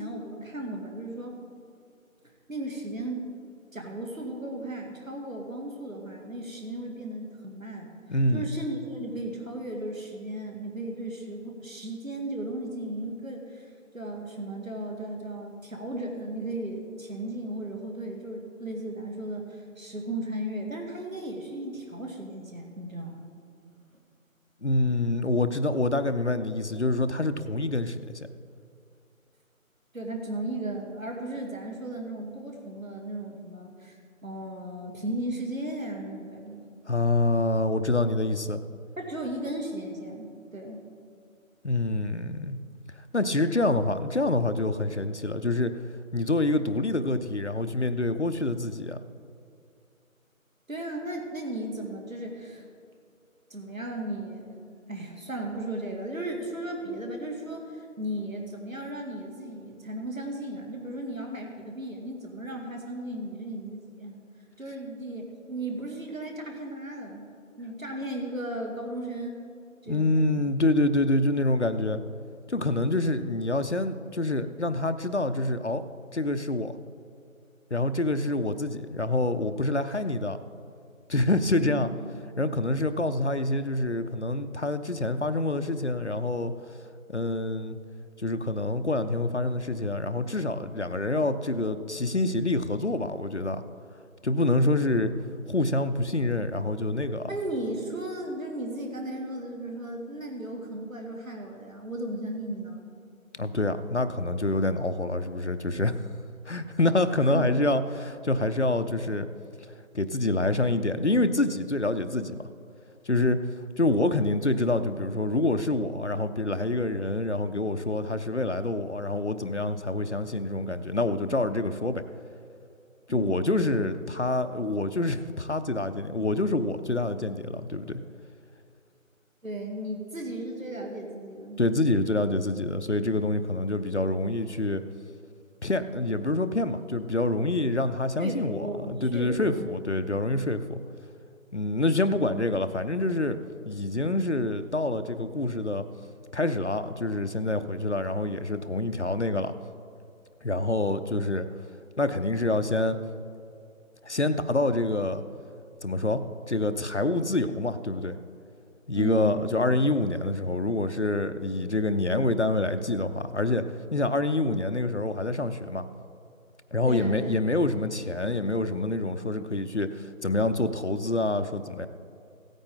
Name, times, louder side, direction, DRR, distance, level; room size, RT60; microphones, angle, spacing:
voice 1, 0.0-1.4 2.5-3.2 3.7-13.7 13.9-23.3 29.9-36.6 39.0-40.9 50.7-52.6 53.5-54.6 54.9-64.2 64.6-67.3 67.6-69.4 69.8-70.4 81.6-82.1 97.3-102.8 107.2-107.5 123.1-123.7 129.4-131.6 138.2-139.8 158.9-159.4 166.8-167.3, right 1 dB, 70° right, 1 dB, 2.4 m, -35 dB
voice 2, 8.1-8.4 24.6-28.2 36.9-38.6 41.6-42.6 43.1-45.7 46.1-49.0 69.9-72.0 72.5-75.8 76.1-76.7 77.7-80.4 81.1-81.9 82.4-86.5 87.1-87.8 88.2-93.6 94.2-95.1 95.5-97.3 103.3-106.0 106.5-109.3 109.9-112.5 113.1-113.4 113.8-122.0 123.1-128.0 131.6-134.8 135.6-140.8 141.5-143.4 143.7-145.9 146.3-149.5 150.4-151.5 152.0-153.0 154.0-155.2 155.8-158.2 158.9-163.6 163.9-165.9 166.7-171.9, left 2 dB, 55° left, 11 dB, 0.6 m, -26 dB
16.5 x 9.0 x 3.8 m, 2.5 s
figure-of-eight pair, 175°, 41 cm